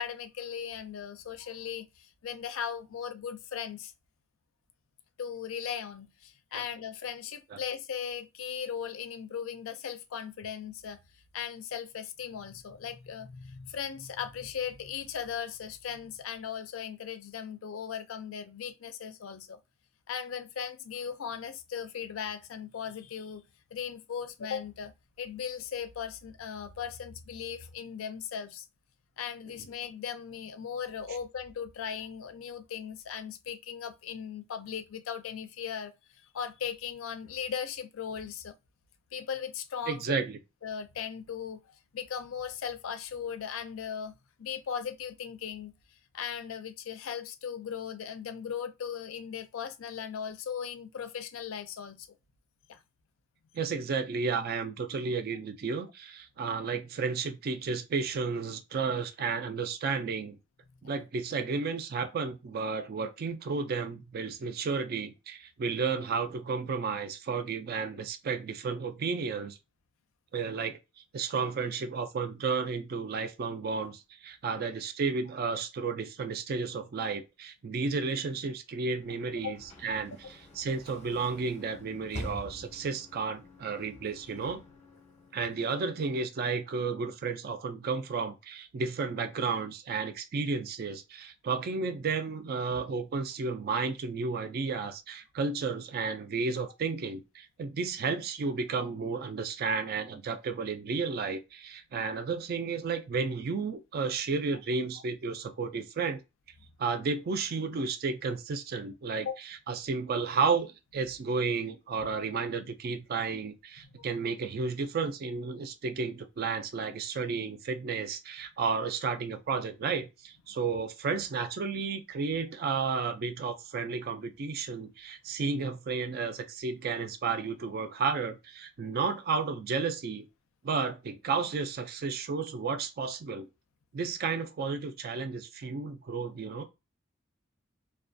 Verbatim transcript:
academically and uh, socially, when they have more good friends to rely on. And uh, friendship plays a key role in improving the self confidence uh, and self esteem also. Like uh, friends appreciate each other's uh, strengths and also encourage them to overcome their weaknesses also. And when friends give honest uh, feedbacks and positive reinforcement, uh, it builds a person uh, person's belief in themselves, and this make them me- more open to trying new things and speaking up in public without any fear, or taking on leadership roles. People with strong Exactly. uh, tend to become more self assured and uh, be positive thinking, and uh, which helps to grow them, them grow to in their personal and also in professional lives also. Yeah. Yes, exactly. Yeah, I am totally agreed with you. Uh, like friendship teaches patience, trust, and understanding. Like disagreements happen, but working through them builds maturity. We learn how to compromise, forgive, and respect different opinions. Uh, like a strong friendship often turn into lifelong bonds uh, that stay with us through different stages of life. These relationships create memories and sense of belonging that memory or success can't uh, replace, you know. And the other thing is like uh, good friends often come from different backgrounds and experiences. Talking with them uh, opens your mind to new ideas, cultures, and ways of thinking. And this helps you become more understand and adaptable in real life. And another thing is like when you uh, share your dreams with your supportive friend, uh, they push you to stay consistent, like a simple how it's going or a reminder to keep trying can make a huge difference in sticking to plans like studying fitness or starting a project, right? So friends naturally create a bit of friendly competition. Seeing a friend uh, succeed can inspire you to work harder, not out of jealousy, but because their success shows what's possible. This kind of positive challenge is fuel growth, you know.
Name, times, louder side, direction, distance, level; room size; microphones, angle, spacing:
voice 1, 0.0-3.9 5.2-11.0 11.3-19.6 20.1-23.4 23.7-24.9 25.2-28.7 29.2-38.5 39.1-40.2 40.6-45.7 46.1-52.2 52.7-52.8 79.4-79.5 92.7-92.8 109.1-109.3 114.0-114.1, left 7 dB, 75° left, 0.4 m, -38 dB
voice 2, 39.9-40.4 53.5-60.4 60.8-69.6 70.3-70.8 71.1-79.6 79.8-84.6 85.3-106.2 106.8-109.3 109.7-130.3 130.6-133.5 133.9-136.6, right 4 dB, 45° right, 0.4 m, -32 dB
Sliding door / Slam, 78.7-85.7, left 1 dB, 30° left, 0.6 m, -47 dB
2.4 x 2.2 x 2.5 m
head